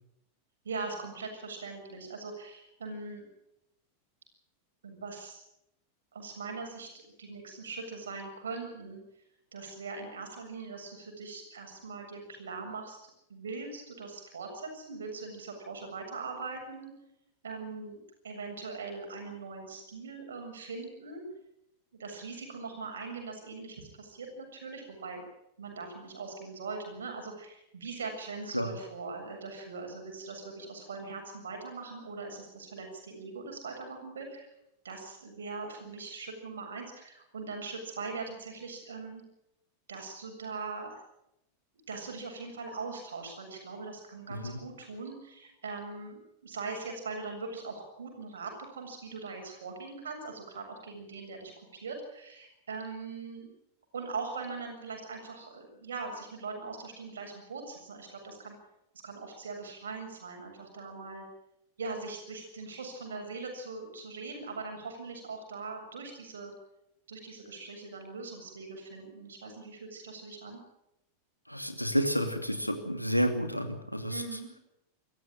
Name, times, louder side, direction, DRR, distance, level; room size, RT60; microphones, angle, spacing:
voice 1, 0.6-3.2 4.8-5.4 6.1-9.0 9.5-13.0 13.3-16.9 17.4-18.0 18.2-21.2 22.0-25.2 25.6-34.5 34.8-39.2 39.9-41.0 41.9-53.5 53.9-58.6 59.0-61.2 61.8-66.5 67.1-70.6 74.1-74.5, right 4 dB, 65° right, 3 dB, 7.3 m, -41 dB
voice 2, 71.5-74.2, equal, 90° left, 6 dB, 2.6 m, -30 dB
24.0 x 14.5 x 9.1 m, 0.83 s
figure-of-eight pair, 90°, 0 cm